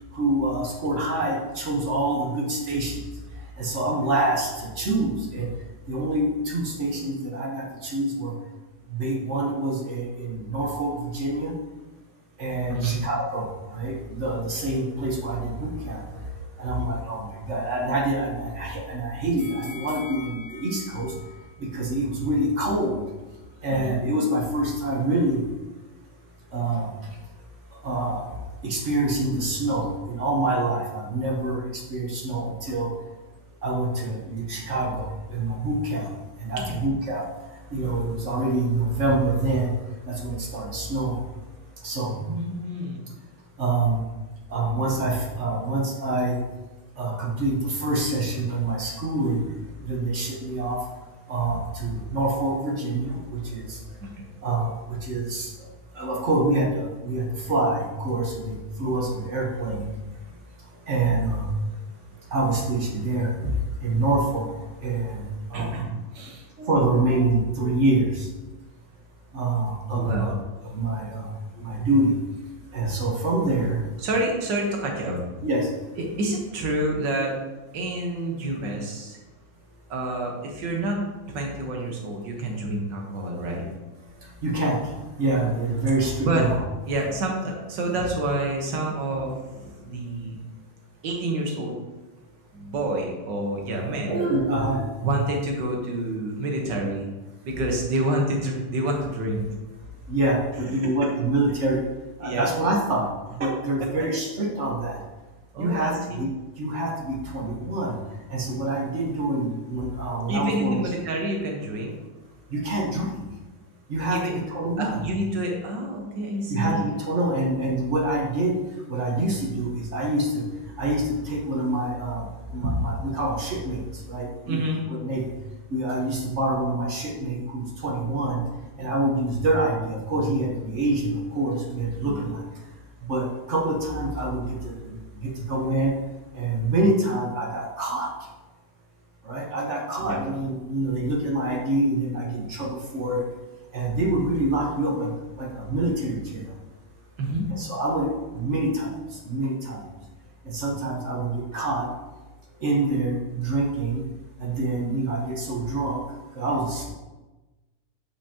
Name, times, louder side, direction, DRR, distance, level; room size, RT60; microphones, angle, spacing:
voice 1, 0.1-3.0 3.6-5.5 5.9-8.3 8.9-11.5 12.4-16.0 16.6-21.1 21.6-23.0 23.6-25.4 26.5-26.9 27.8-28.2 28.6-32.9 33.6-36.1 36.4-37.2 37.7-39.7 40.1-41.2 41.8-42.1 43.6-44.0 44.5-46.4 47.0-49.4 49.8-50.8 51.3-53.8 54.4-55.5 55.9-59.9 60.9-61.5 62.3-63.5 63.8-64.5 64.8-65.8 66.6-68.3 69.3-70.3 70.7-71.3 71.6-72.1 72.7-73.8 75.4-75.7 84.4-84.8 85.2-86.6 94.0-94.8 100.1-101.8 102.2-103.1 103.3-105.0 105.6-106.3 106.6-107.9 108.3-110.8 112.5-113.1 113.9-115.0 116.5-118.6 118.9-120.4 120.8-125.3 125.7-128.4 128.8-132.4 133.0-135.9 136.3-138.1 139.2-143.2 143.7-145.1 145.4-146.4 147.5-148.9 149.3-149.8 150.4-151.9 152.6-154.0 154.4-156.0 156.3-156.9, right 2 dB, 40° right, -2 dB, 1.1 m, -26 dB
voice 2, 3.4-3.8 12.7-13.0 23.7-23.9 34.6-34.7 35.4-35.6 36.6-36.8 42.2-43.0 54.0-54.1 65.5-66.5 70.0-70.3 74.0-75.2 76.0-77.3 77.7-79.2 79.9-81.0 81.3-83.6 86.2-86.4 86.9-90.4 91.0-91.8 92.5-94.2 95.0-97.1 97.5-99.4 100.8-101.1 102.2-102.4 103.4-103.5 103.8-103.9 105.5-106.2 110.3-111.9 114.1-114.4 114.8-116.9 124.5-124.8 132.1-132.2 140.0-140.2 147.2-147.5, right 1 dB, 60° right, 1 dB, 1.7 m, -28 dB
sound 1, 19.4-22.5 22.9-23.0, left 5 dB, 25° right, 1.9 m, -44 dB
8.4 x 5.1 x 2.9 m, 1.1 s
omnidirectional pair, 2.4 m